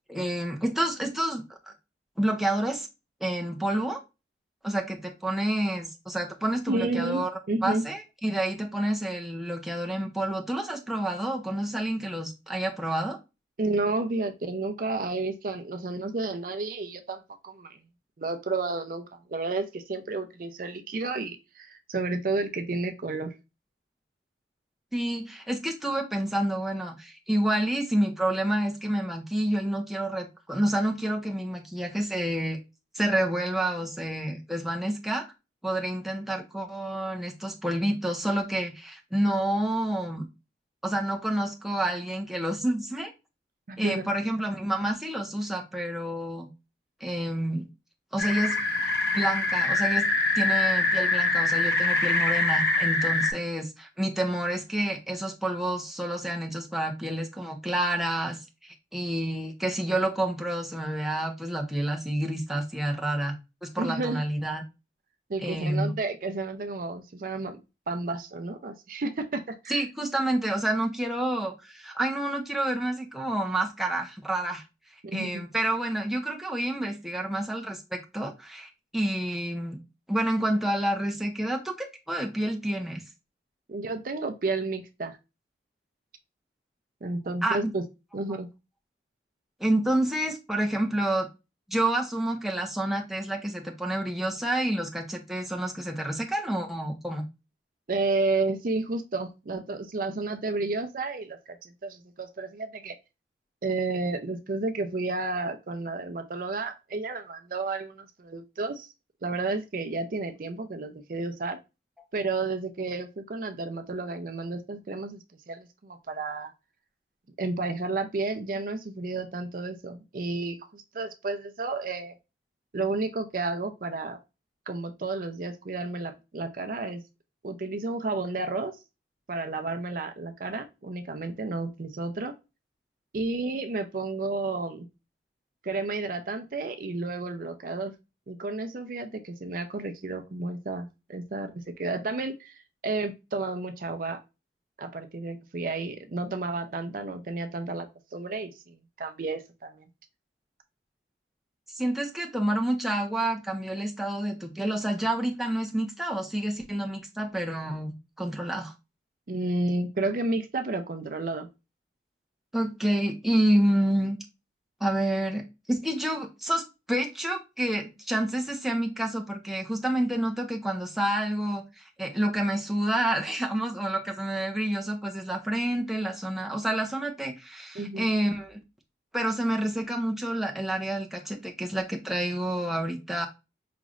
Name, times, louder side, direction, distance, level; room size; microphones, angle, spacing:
voice 1, 0.1-1.7 2.2-2.9 3.2-4.0 4.6-7.3 7.6-13.2 24.9-32.6 32.9-35.3 35.6-40.3 40.8-43.1 43.8-46.5 47.0-47.7 48.1-48.6 49.1-50.1 50.3-64.6 65.4-66.0 69.7-74.6 75.1-79.8 80.1-83.0 87.4-87.7 89.6-91.3 91.7-97.2 151.7-158.7 162.5-164.2 164.8-165.4 165.7-178.6 179.1-183.3, right 1 dB, ahead, 0.6 m, -29 dB
voice 2, 6.7-7.8 13.6-17.8 18.2-23.3 43.7-44.0 63.8-64.2 65.3-67.6 67.9-69.8 75.0-75.4 83.7-85.2 87.0-87.8 88.1-88.5 97.9-103.0 103.6-108.9 109.2-111.6 112.1-115.2 115.5-116.5 117.4-122.1 122.7-124.2 124.7-127.0 127.4-128.7 129.3-132.3 133.1-134.9 135.6-137.9 138.3-144.2 144.8-149.8 159.3-161.5 177.8-178.1, right 3 dB, 50° right, 0.5 m, -31 dB
sound 1, 48.2-53.3, left 2 dB, 60° left, 0.8 m, -24 dB
5.0 x 3.0 x 2.4 m
head